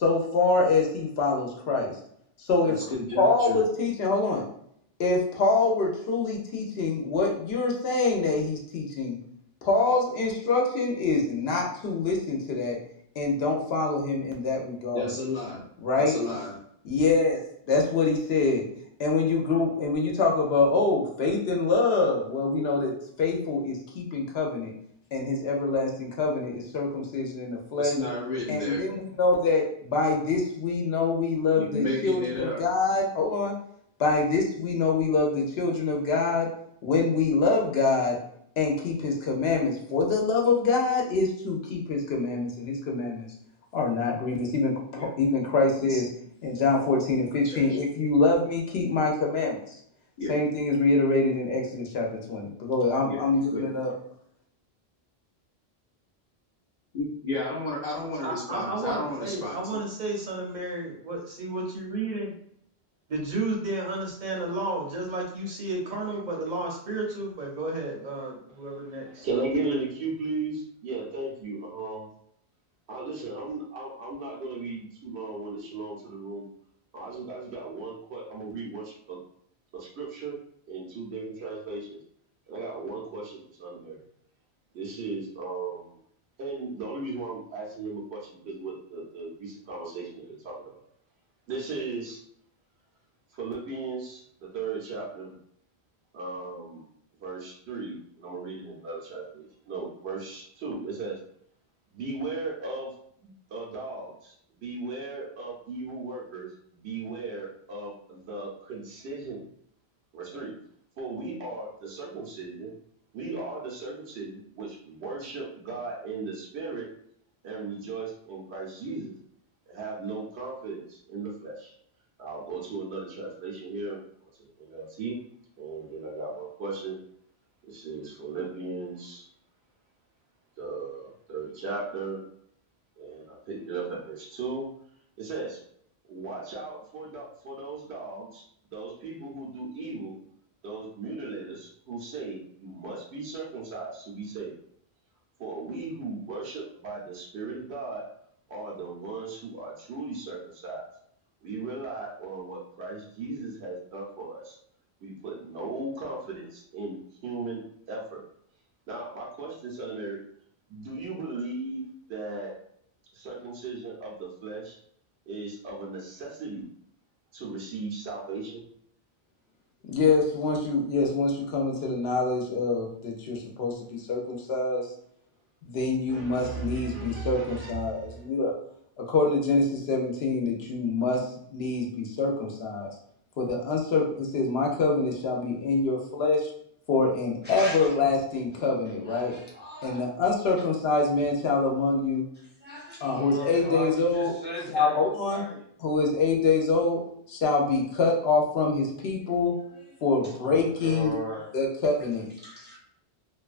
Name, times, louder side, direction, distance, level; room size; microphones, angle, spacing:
voice 1, 0.0-2.0 2.4-2.8 3.2-4.4 5.0-9.2 9.6-12.8 13.2-15.1 15.8-16.2 16.8-17.4 17.7-18.7 19.0-24.7 25.1-28.0 28.5-33.6 34.0-36.5 36.8-38.2 38.6-43.3 43.7-46.1 46.4-49.6 50.3-53.9 169.9-174.9 175.6-178.5 179.0-182.9 183.4-186.5 186.9-189.3 189.8-192.2 193.0-194.3 194.7-195.4 195.8-197.0 197.3-199.6 200.0-201.1 201.5-202.3, left 3 dB, 75° left, 0.9 m, -25 dB
voice 2, 2.6-3.6 14.9-15.6 16.0-16.5 27.8-28.8 31.6-32.6 44.9-45.1 45.8-46.0 47.4-47.8 50.2-50.3 53.1-53.2 53.5-53.6 56.9-59.8, left 2 dB, 50° left, 0.7 m, -32 dB
voice 3, 58.2-62.3 63.1-69.1, right 2 dB, 50° right, 0.8 m, -32 dB
voice 4, 69.2-72.1 72.9-76.5 76.9-79.2 79.7-80.4 80.7-82.0 82.5-84.0 84.7-86.0 86.4-90.7 91.5-92.2 93.3-95.3 96.1-96.9 97.2-101.2 101.9-102.9 103.2-109.4 110.1-110.5 111.0-112.7 113.1-116.9 117.4-119.1 119.7-121.7 122.2-124.0 124.3-125.2 125.6-127.0 127.6-129.3 130.6-132.2 133.0-134.7 135.2-135.6 136.1-138.4 138.7-140.2 140.6-144.6 145.4-148.0 148.5-150.9 151.4-154.6 155.0-158.2 158.9-160.2 160.7-162.6 163.1-164.8 165.3-166.7 167.3-168.6 176.1-178.3, right 3 dB, 80° right, 1.0 m, -36 dB
voice 5, 187.4-187.9 188.6-188.7 189.0-190.1 192.3-195.7 199.7-199.8 200.1-201.5 202.4-202.8, equal, 10° right, 0.6 m, -38 dB
2.6 x 2.2 x 2.4 m
omnidirectional pair, 1.1 m